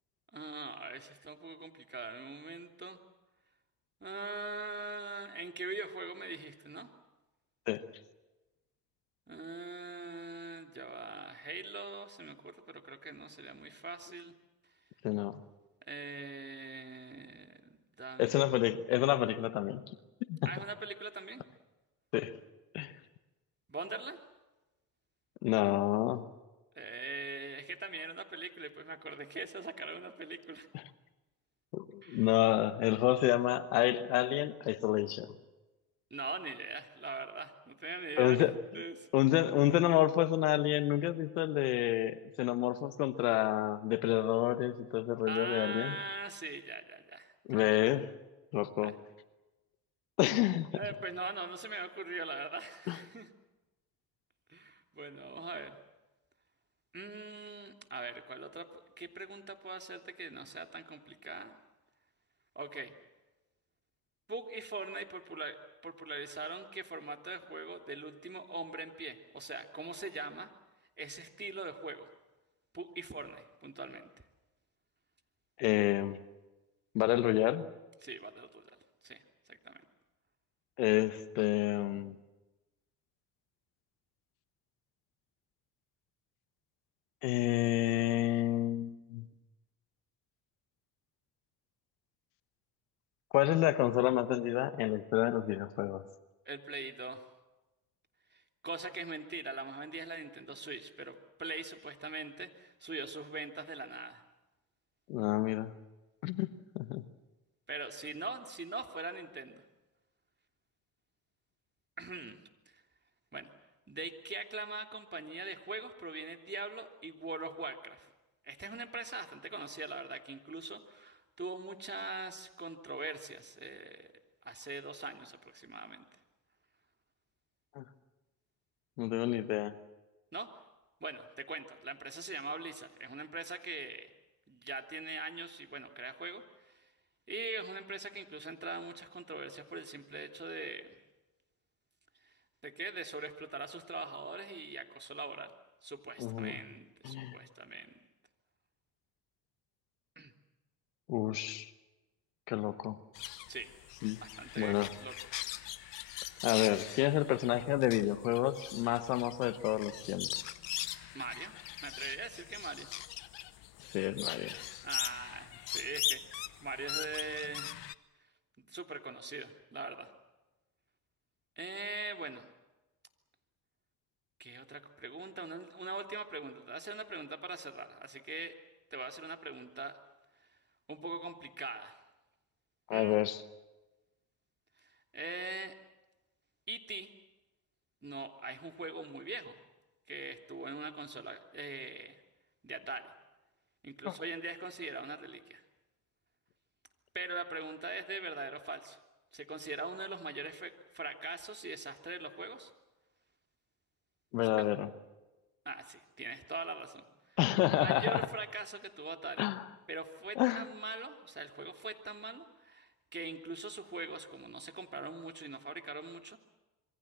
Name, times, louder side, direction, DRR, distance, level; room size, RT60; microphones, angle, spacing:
voice 1, 0.3-3.0 4.0-6.9 9.3-14.3 15.9-18.5 20.4-21.4 23.7-24.2 26.7-30.7 32.0-32.3 36.1-38.5 38.7-39.1 45.3-47.6 48.8-48.9 50.7-53.3 54.5-55.8 56.9-61.5 62.5-62.9 64.3-65.6 65.8-70.5 71.0-72.1 72.7-74.1 78.0-78.6 79.0-79.2 79.5-79.8 96.4-97.2 98.3-104.2 107.7-109.6 112.0-112.4 112.7-112.8 113.3-113.5 113.9-118.1 118.5-124.1 124.4-126.0 130.3-130.5 131.0-134.1 134.5-136.9 137.3-141.0 142.2-142.3 142.6-145.5 145.8-147.9 150.2-150.3 153.5-153.7 154.2-155.1 161.1-161.5 161.8-162.9 164.8-167.8 168.6-170.1 171.6-172.5 174.4-178.5 178.9-180.0 180.9-182.0 182.9-183.2 185.1-185.7 186.7-187.1 188.0-189.6 190.1-192.2 192.6-193.1 193.8-195.6 197.1-199.0 199.3-202.7 204.6-204.7 205.6-207.4 207.8-209.5 209.9-216.4, right 3 dB, 20° right, 6 dB, 3.1 m, -42 dB
voice 2, 15.0-15.4 18.2-19.8 20.3-20.5 22.1-22.4 22.7-22.9 25.4-26.2 31.7-35.3 38.2-38.5 39.1-46.0 47.5-48.1 48.5-49.0 50.2-50.7 52.9-53.0 75.6-76.2 76.9-77.7 80.8-82.1 87.2-89.3 93.3-96.0 105.1-105.7 106.2-106.5 106.7-107.0 127.8-127.9 129.0-129.7 146.2-146.5 147.0-147.4 151.1-151.7 152.5-153.0 154.0-154.2 154.6-154.9 156.4-160.5 163.9-164.5 182.9-183.4 194.0-194.2 204.3-204.9 207.4-208.2 209.4-209.6 210.4-210.6, left 16 dB, 85° left, 14 dB, 1.2 m, -29 dB
sound 1, 153.1-167.9, left 15 dB, 65° left, 1.1 m, -41 dB
26.5 x 23.5 x 7.6 m, 1.1 s
hypercardioid pair, 55°, 46 cm